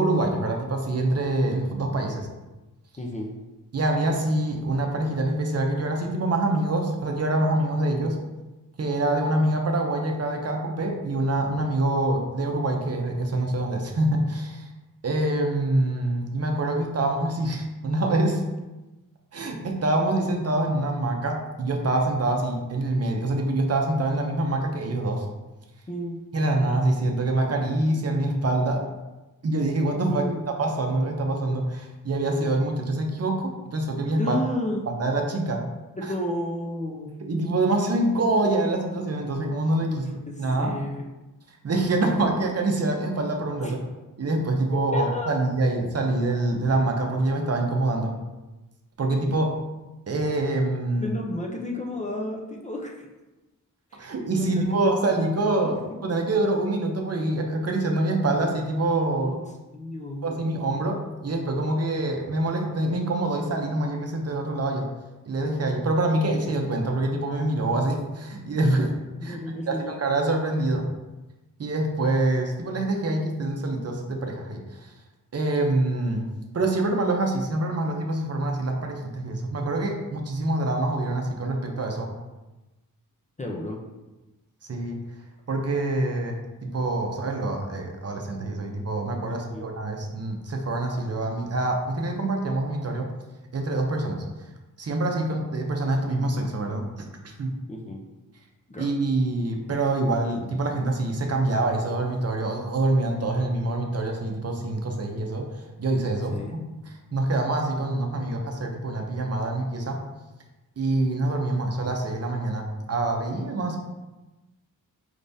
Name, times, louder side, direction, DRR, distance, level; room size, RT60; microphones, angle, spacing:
voice 1, 0.0-2.3 3.7-8.2 8.8-14.7 15.0-18.4 19.3-25.3 26.3-28.8 29.4-30.3 30.6-34.4 34.9-35.6 36.0-36.1 37.3-40.1 40.4-40.8 41.6-43.8 44.2-48.2 49.0-49.5 50.1-51.2 54.0-59.3 60.2-64.9 65.3-68.9 69.2-69.4 69.7-70.9 71.6-74.9 75.3-76.3 76.5-82.1 84.7-85.0 85.5-93.1 93.5-94.2 94.8-96.8 97.4-97.5 98.8-105.5 105.8-106.6 106.9-110.0 110.8-113.8, right 2 dB, 45° right, 2 dB, 0.6 m, -25 dB
voice 2, 3.0-3.3 25.9-26.2 30.1-30.4 34.2-34.8 36.1-37.1 39.8-41.1 43.6-43.7 44.7-45.3 51.0-53.1 53.9-54.0 54.3-55.2 59.2-60.3 69.1-69.9 83.4-83.8 89.3-89.6 97.7-98.0 98.7-98.9 106.3-106.5, left 1 dB, 20° left, -1 dB, 0.5 m, -32 dB
5.0 x 3.4 x 2.7 m, 1.1 s
wide cardioid pair, 130°, 34 cm